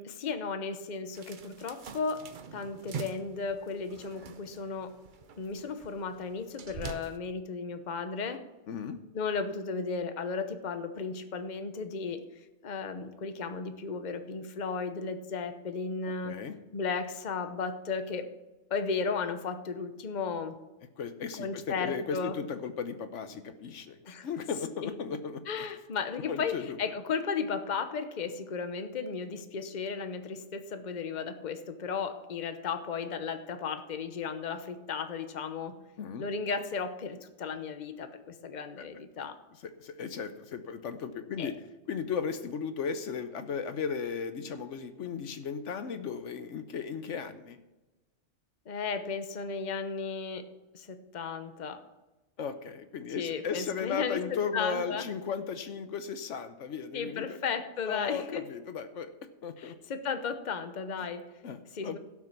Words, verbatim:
Sì e no, nel senso che purtroppo tante band, quelle diciamo con cui sono mi sono formata all'inizio per merito di mio padre, Mh-mh. non le ho potute vedere. Allora ti parlo principalmente di, ehm, quelli che amo di più, ovvero Pink Floyd, Led Zeppelin, Okay. Black Sabbath, che è vero hanno fatto l'ultimo E que eh sì, questa è questa è tutta concerto colpa di papà, si capisce. Sì, ma perché Non poi c'è ecco, dubbio. colpa di papà perché sicuramente il mio dispiacere, la mia tristezza poi deriva da questo, però in realtà poi dall'altra parte, rigirando la frittata, diciamo, lo Mh-mh. ringrazierò per tutta la mia vita per questa grande eredità. Se se eh certo, se poi tanto più Eh. quindi quindi tu avresti voluto essere ave avere diciamo così quindici, vent anni dove? In che in che anni? Eh, penso negli anni settanta. Okay, quindi ess Sì, penso essere negli nata anni intorno al settanta. cinquantacinque, sessanta via, Sì, perfetto dai. ah, ho capito dai, poi settanta, ottanta dai. Eh, Sì, va so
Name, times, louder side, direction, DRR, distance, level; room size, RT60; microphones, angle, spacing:
voice 1, 0.0-2.2 2.5-4.9 5.4-8.4 9.1-12.2 12.6-16.4 16.7-18.3 18.7-20.6 21.4-22.4 24.0-24.3 24.8-24.9 25.5-35.8 36.2-39.4 41.4-41.5 48.7-50.5 50.7-51.8 53.1-55.1 56.9-58.4 59.6-61.3 61.7-62.0, left 5 dB, 40° left, 8 dB, 0.9 m, -35 dB
sound 1, 1.1-7.2, right 5 dB, 50° right, 0.8 m, -45 dB
voice 2, 8.7-9.0 16.2-16.6 21.0-25.4 26.3-26.8 36.0-36.3 38.8-38.9 39.8-41.6 41.9-47.6 52.4-57.4 57.9-59.1 59.4-59.8 61.4-62.0, left 6 dB, 80° left, 10 dB, 1.2 m, -36 dB
16.5 x 6.0 x 5.9 m, 1.1 s
omnidirectional pair, 1.2 m